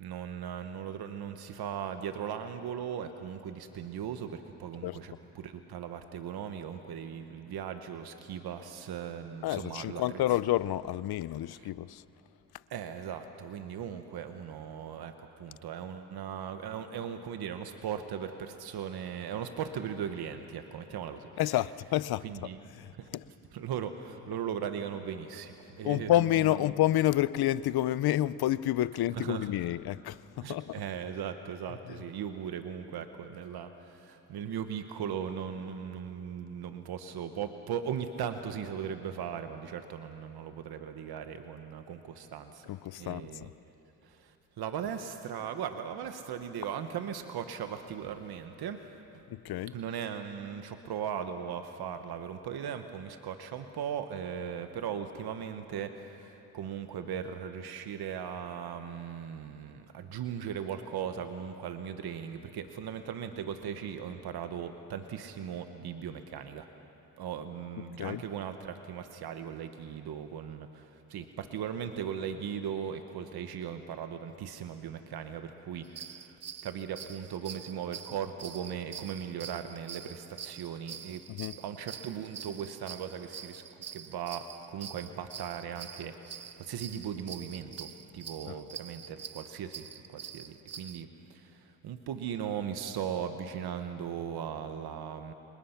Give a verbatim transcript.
non, non, lo, non si fa dietro l'angolo, è comunque dispendioso perché poi comunque certo. c'è pure tutta la parte economica, comunque devi, il viaggio, lo ski pass, eh, sono cinquanta euro al giorno almeno di ski pass. Eh, esatto, quindi comunque uno, ecco appunto, è, una, è, un, è un, come dire, uno sport per persone, è uno sport per i tuoi clienti, ecco, mettiamola così. Esatto, esatto. Quindi loro, loro lo praticano benissimo. Un po' meno, un po' meno per clienti come me, un po' di più per clienti come i miei, ecco. Eh, esatto, esatto, sì. Io pure comunque, ecco, nella, nel mio piccolo non, non, non posso, po, po, ogni tanto sì si potrebbe fare, ma di certo non, non lo potrei praticare con, con costanza. Con costanza. E la palestra, guarda, la palestra di Deva anche a me scoccia particolarmente. Okay. Non è, ci ho provato a farla per un po' di tempo, mi scoccia un po', eh, però ultimamente comunque per riuscire a um, aggiungere qualcosa comunque al mio training, perché fondamentalmente col Tai Chi ho imparato tantissimo di biomeccanica, ho, okay. anche con altre arti marziali, con l'Aikido, con, sì, particolarmente con l'Aikido e col Tai Chi ho imparato tantissima biomeccanica, per cui capire appunto come si muove il corpo, come, come migliorarne le prestazioni, e uh-huh. a un certo punto questa è una cosa che, si, che va comunque a impattare anche qualsiasi tipo di movimento, tipo uh-huh. veramente qualsiasi, qualsiasi. E quindi un pochino mi sto avvicinando alla,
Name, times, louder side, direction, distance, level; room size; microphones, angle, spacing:
voice 1, 0.0-10.2 11.6-11.7 12.7-21.3 22.2-22.6 22.9-23.1 23.5-26.4 29.1-29.5 30.4-43.5 44.0-48.9 49.7-66.7 67.2-81.2 81.6-86.3 86.6-95.3, right 8 dB, 85° right, 1.2 m, -38 dB
voice 2, 9.4-12.0 21.4-22.2 22.8-23.2 25.8-30.8 42.7-43.5 49.3-49.7 68.0-68.2 81.3-81.6 88.4-88.6, left 14 dB, 80° left, 0.6 m, -29 dB
sound 1, 75.8-91.0, right 8 dB, 45° right, 0.8 m, -45 dB
28.0 x 26.0 x 5.9 m
cardioid pair, 75°, 37 cm